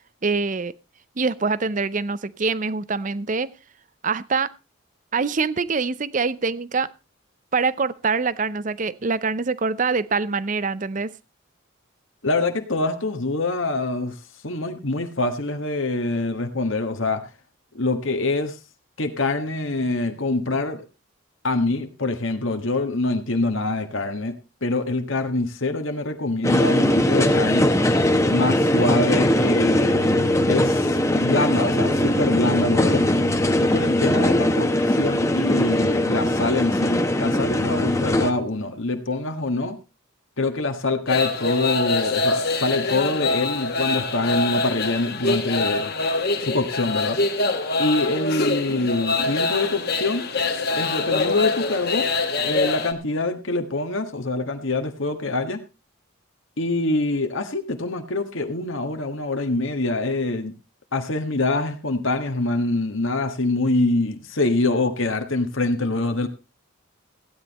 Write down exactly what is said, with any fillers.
eh, y después atender que no se queme justamente. Hasta hay gente que dice que hay técnica para cortar la carne, o sea que la carne se corta de tal manera, ¿entendés? La verdad que todas tus dudas son muy, muy fáciles de responder. O sea, lo que es qué carne comprar, a mí, por ejemplo, yo no entiendo nada de carne, pero el carnicero ya me recomienda una carne más suave, que es blanda, o sea, súper blanda, no sé, y ya depende de la sal en sí. La sal es favorita de cada uno, le pongas o no. Creo que la sal cae todo, o sea, sale todo de él cuando está en la parrilla en- durante su cocción, ¿verdad? Y el tiempo de cocción es dependiendo de tu cargo, eh, la cantidad que le pongas, o sea, la cantidad de fuego que haya. Y así te toma, creo que una hora, una hora y media. Eh, haces miradas espontáneas, man, nada así muy seguido o quedarte enfrente luego del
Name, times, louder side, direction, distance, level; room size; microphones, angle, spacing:
voice 1, 0.2-0.7 1.2-3.5 4.0-4.5 5.1-6.9 7.5-11.1, right 4 dB, 35° right, 0.5 m, -24 dB
voice 2, 12.2-14.1 14.4-17.2 17.7-18.6 19.0-20.8 21.4-24.4 24.6-27.7 28.3-33.0 33.6-39.8 40.4-45.9 46.4-47.2 47.8-50.3 50.8-55.6 56.6-60.5 60.9-66.3, left 2 dB, 65° left, 1.6 m, -25 dB
sound 1, 26.4-38.3, left 1 dB, 15° left, 1.0 m, -20 dB
sound 2, 41.1-52.9, left 3 dB, 50° left, 1.8 m, -24 dB
16.0 x 9.9 x 4.2 m
head